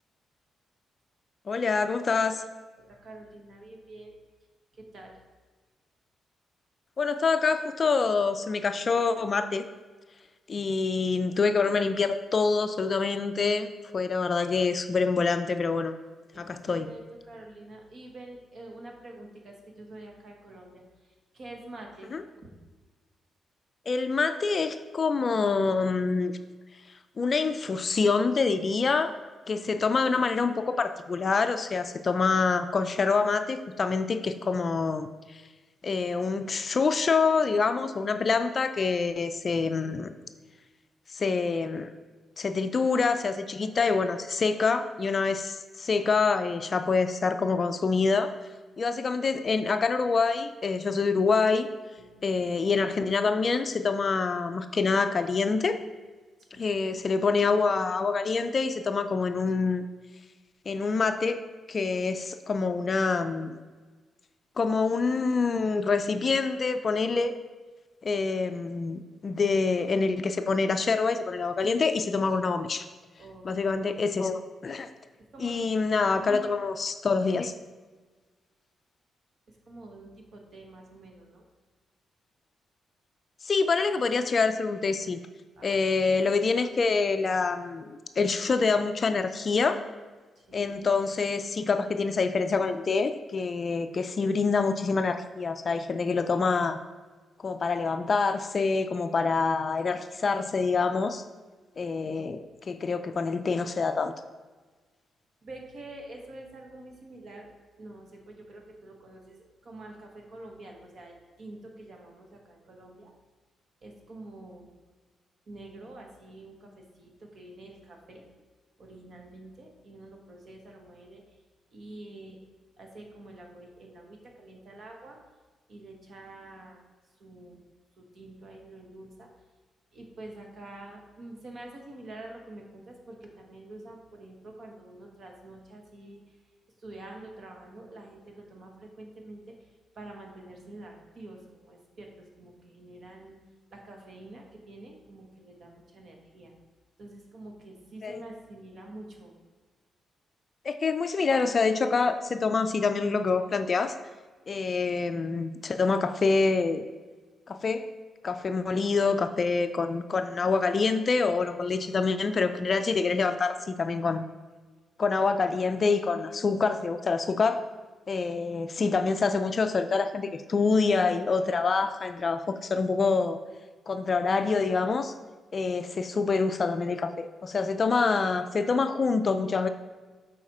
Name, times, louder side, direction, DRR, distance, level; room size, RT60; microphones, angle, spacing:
voice 1, 1.5-2.4 7.0-9.7 10.5-13.7 13.9-15.9 16.4-16.9 22.1-22.2 23.9-26.3 27.2-29.1 29.5-35.4 35.8-40.1 41.1-41.9 42.4-48.3 48.8-51.7 52.2-55.8 56.5-59.9 60.7-61.4 61.7-63.6 64.6-67.3 68.0-72.9 73.4-74.9 75.4-77.5 83.4-85.2 85.6-89.8 90.5-96.8 97.4-101.2 101.8-104.1 148.0-148.2 150.6-153.9 154.5-156.8 157.5-157.8 158.2-164.2 165.0-167.6 168.1-173.4 173.9-175.1 175.5-179.7, left 4 dB, 40° left, 9 dB, 0.4 m, -26 dB
voice 2, 2.8-4.2 4.7-5.2 16.3-16.5 16.7-22.1 22.4-22.5 29.6-29.8 52.0-52.3 56.4-56.7 62.5-62.7 73.2-73.5 75.3-75.6 75.9-76.6 79.5-81.4 85.6-86.0 90.4-90.9 102.0-102.3 105.4-107.5 107.8-113.1 113.8-114.7 115.5-118.3 118.8-121.4 121.7-122.4 122.8-125.2 125.7-126.8 127.2-127.6 128.0-129.3 129.9-136.4 136.8-139.7 139.9-143.4 143.7-146.5 147.0-149.3, right 2 dB, 50° right, 1 dB, 1.2 m, -47 dB
7.2 x 4.2 x 4.2 m, 1.3 s
cardioid pair, 120°, 0 cm